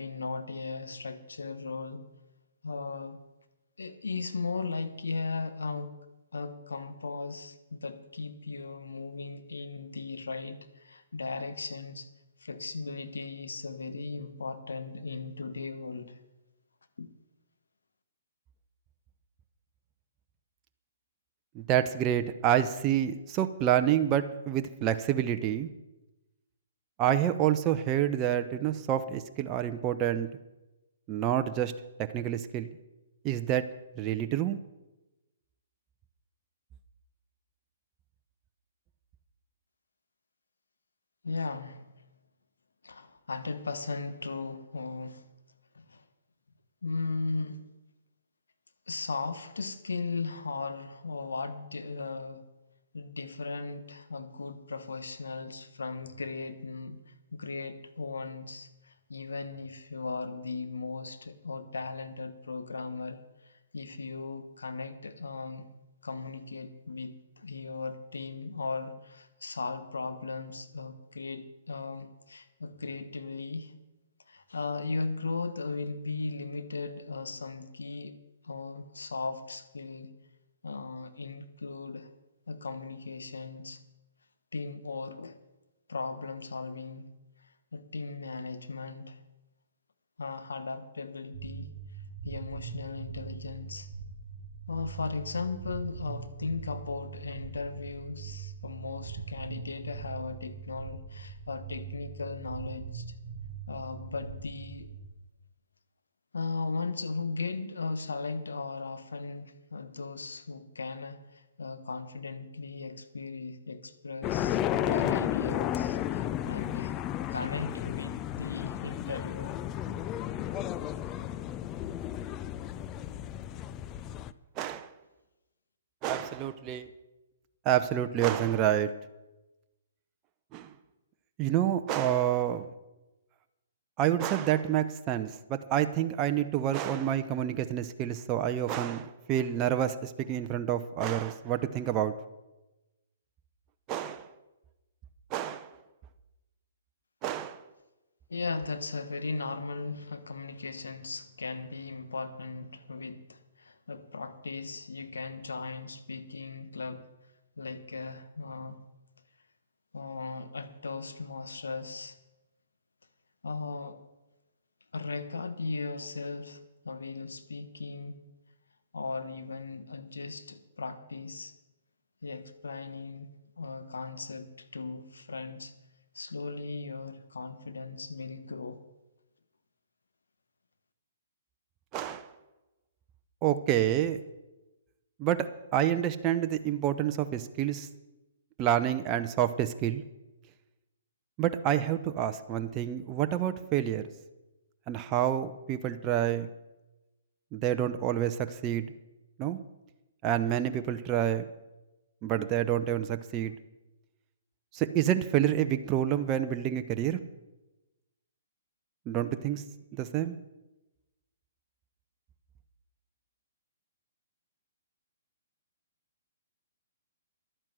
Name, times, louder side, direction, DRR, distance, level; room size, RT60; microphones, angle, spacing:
voice 1, 0.0-2.0 2.6-3.2 3.8-6.0 6.3-12.1 12.4-16.2 17.0-17.1 41.2-41.9 42.8-45.3 45.7-46.0 46.8-47.6 48.9-52.4 52.9-65.7 66.0-73.7 74.3-78.1 78.4-80.1 80.6-82.1 82.5-83.8 84.5-85.4 85.9-87.1 87.7-89.2 90.2-91.7 92.2-93.9 94.7-103.1 103.7-104.9 106.3-116.9 117.3-119.6 121.0-121.1 148.3-157.1 157.6-158.8 159.9-162.1 163.4-164.0 164.9-168.2 168.9-171.5 172.2-173.3 173.6-175.7 176.1-178.8, left 4 dB, 85° left, 10 dB, 1.3 m, -37 dB
voice 2, 21.5-25.7 27.0-30.3 31.1-31.7 32.1-32.7 33.2-33.6 34.0-34.6 124.6-124.9 126.0-126.9 127.6-128.9 130.5-130.7 131.4-132.6 134.0-142.1 143.9-144.3 145.3-145.7 147.2-147.6 181.9-182.3 183.4-184.2 185.2-185.5 185.7-187.9 188.6-190.0 191.4-194.0 194.9-196.5 197.5-198.9 199.4-199.6 200.2-201.5 202.2-203.5 204.7-207.2 209.1-209.6 209.9-210.4, right 11 dB, 30° right, 8 dB, 0.7 m, -28 dB
sound 1, 91.3-105.0, right 7 dB, 50° right, 2.3 m, -42 dB
sound 2, 114.2-124.3, left 11 dB, 25° left, 0.5 m, -33 dB
11.5 x 9.1 x 7.7 m, 1.0 s
hypercardioid pair, 140°, 0 cm